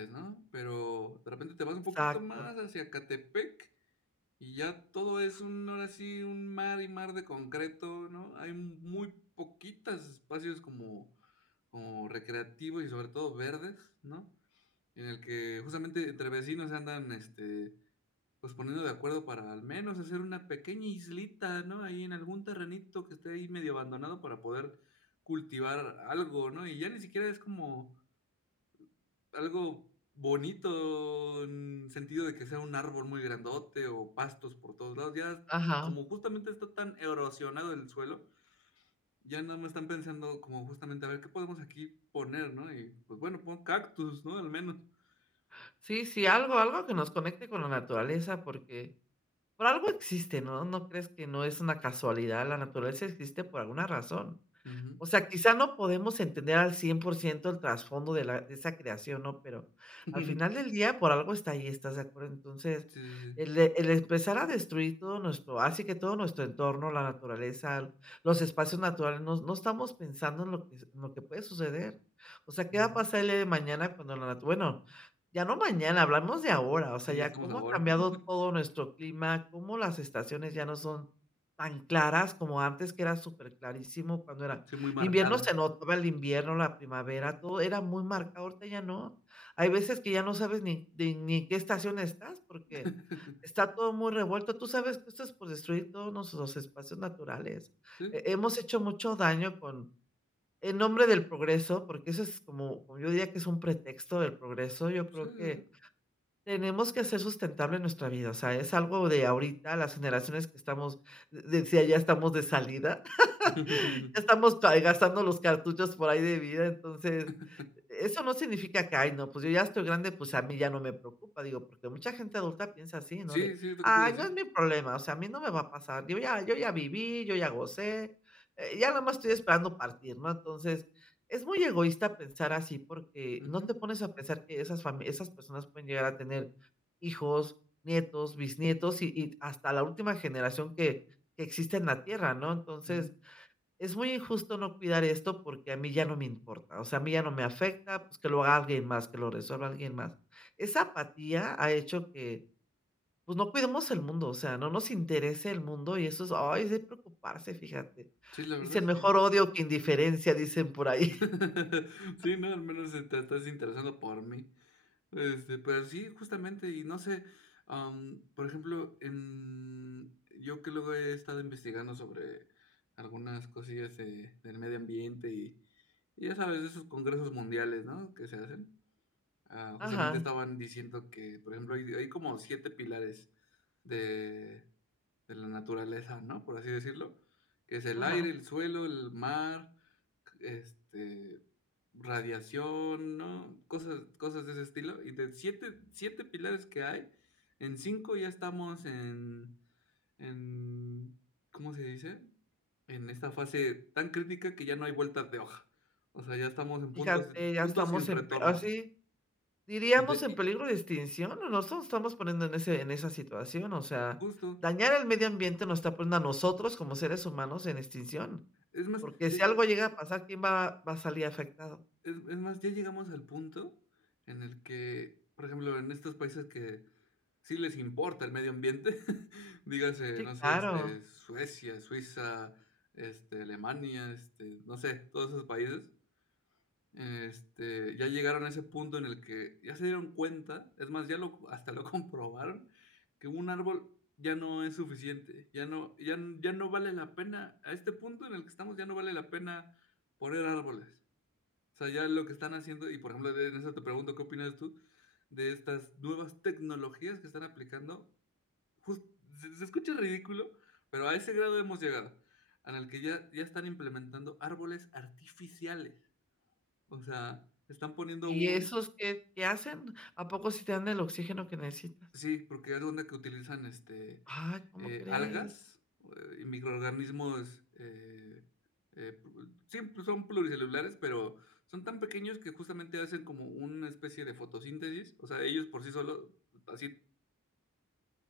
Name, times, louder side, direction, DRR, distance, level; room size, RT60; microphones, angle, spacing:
voice 1, 0.0-3.5 4.4-11.0 11.7-14.3 15.0-17.7 18.4-24.7 25.3-27.9 29.3-29.8 30.2-35.4 35.8-38.2 39.2-44.8 54.6-55.0 60.1-60.4 62.9-63.4 72.7-73.1 77.1-78.2 84.7-85.4 92.7-93.4 98.0-98.2 105.2-105.6 113.6-114.1 117.3-117.7 123.3-124.3 133.4-133.7 142.9-143.2 158.3-159.1 161.1-164.5 165.1-172.4 173.0-175.5 176.2-178.7 179.5-183.2 183.8-184.6 185.3-187.1 187.7-189.7 190.4-191.4 191.9-197.0 197.6-199.5 200.2-201.1 201.5-202.3 202.9-205.6 206.1-207.4 207.6-208.6 210.0-210.2 214.2-214.6 218.7-219.6 222.0-223.7 224.3-225.1 225.4-226.8 227.4-232.5 232.9-235.8 236.9-242.9 243.2-243.8 244.2-249.6 250.2-250.9 251.8-254.7 255.3-258.0 258.9-260.5 260.9-262.1 262.6-265.9 266.9-267.4 267.7-268.7 272.1-274.2 274.8-275.7 276.0-278.4 279.0-281.3 281.7-286.3 286.7-286.9, left 3 dB, 70° left, 9 dB, 0.8 m, -38 dB
voice 2, 35.5-35.9 45.5-48.9 49.6-54.3 54.7-54.8 55.0-71.9 72.2-75.1 75.3-81.1 81.6-84.6 85.0-92.9 93.6-97.6 97.9-99.9 100.6-105.6 106.5-117.3 117.9-120.9 121.4-123.4 123.8-128.1 128.6-130.8 131.3-136.5 137.0-137.5 137.8-140.9 141.4-143.5 143.8-150.1 150.3-152.4 153.3-156.8 157.2-157.8 158.3-158.4 158.7-161.2 179.8-180.2 188.0-188.3 207.1-208.9 209.7-214.2 214.6-218.4 219.2-221.8 230.4-230.9 268.3-271.8 274.3-275.5, left 1 dB, 5° left, 10 dB, 0.5 m, -32 dB
9.8 x 4.2 x 6.3 m, 0.41 s
head